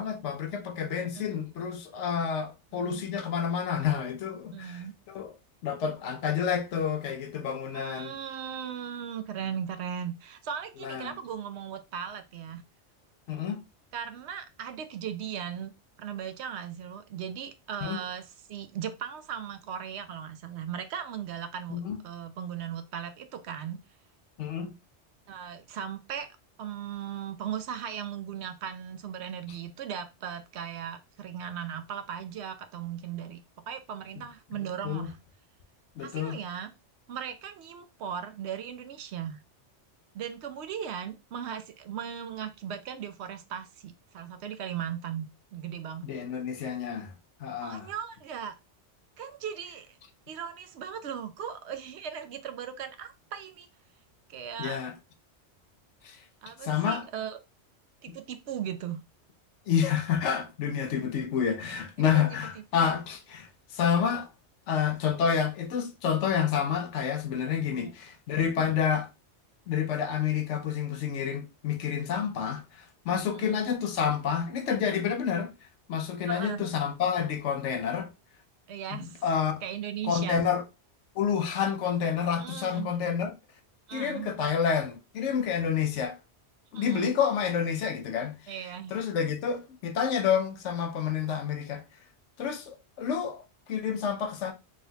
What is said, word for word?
banget, pabriknya pakai bensin, terus uh, polusinya kemana-mana. Nah itu Hmm. itu dapat angka jelek tuh kayak gitu bangunan. Hmm, keren keren. Soalnya gini, Nah, kenapa gue ngomong wood pallet ya? mm-mm, Karena ada kejadian, pernah baca nggak sih lo? Jadi mm-mm, eh, si Jepang sama Korea kalau nggak salah, mereka menggalakkan wood- mm-mm, eh, penggunaan wood pallet itu kan, mm-mm, Eh, sampai em, pengusaha yang menggunakan sumber energi itu dapat kayak keringanan apalah pajak atau mungkin dari pokoknya pemerintah mendorong betul lah. betul. Hasilnya mereka ngimpor dari Indonesia dan kemudian menghasi- mengakibatkan deforestasi, salah satunya di Kalimantan, gede banget. Di Indonesianya. Ha-ha. Konyol nggak? Kan jadi ironis banget loh, kok energi terbarukan apa ini? Kayak Ya, apa sih, sama eh, tipu-tipu gitu. iya dunia tipu-tipu ya. Iya, Nah, tipu-tipu. ah, sama ah, contoh yang itu contoh yang sama kayak sebenarnya gini. Daripada daripada Amerika pusing-pusing ngirim mikirin sampah, masukin aja tuh sampah. Ini terjadi benar-benar. Masukin aja tuh Heeh. sampah di kontainer, Yes, eh, kayak Indonesia. kontainer puluhan kontainer, ratusan Mm-mm, kontainer, kirim ke mm-mm, Thailand, kirim ke Indonesia. Dibeli mm-mm. kok sama Indonesia gitu kan. Iya. Terus udah gitu ditanya dong sama pemerintah Amerika. Terus lu kirim sampah ke sana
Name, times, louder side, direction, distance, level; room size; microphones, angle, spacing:
voice 1, 0.0-5.3 5.6-8.1 10.8-11.1 13.3-13.6 17.8-18.0 21.7-22.0 24.4-24.7 34.8-35.1 36.0-36.4 46.0-47.1 47.4-47.9 54.6-54.9 56.0-56.2 56.6-57.0 58.1-58.2 59.7-64.3 64.7-69.1 69.7-72.6 73.0-75.5 75.9-78.1 78.9-79.6 80.0-80.6 81.2-83.3 83.9-86.2 86.7-88.4 88.9-91.8 92.4-93.4 93.7-94.5, left 7 dB, 85° left, 1.0 m, -29 dB
voice 2, 1.0-1.4 2.7-3.0 4.5-4.9 7.7-12.6 13.9-15.7 16.0-23.8 25.3-26.3 26.6-35.2 36.0-36.7 37.1-39.4 40.1-46.1 47.6-48.5 49.2-49.9 50.3-53.7 54.3-54.8 56.4-57.4 58.0-59.0 62.1-62.2 67.7-67.9 73.2-73.6 76.3-76.7 78.7-79.2 79.6-80.5 82.4-82.9 83.9-84.3 86.7-87.2 88.5-89.0 91.3-91.4, right 8 dB, 75° right, 0.8 m, -38 dB
3.3 x 2.7 x 2.8 m
omnidirectional pair, 1.2 m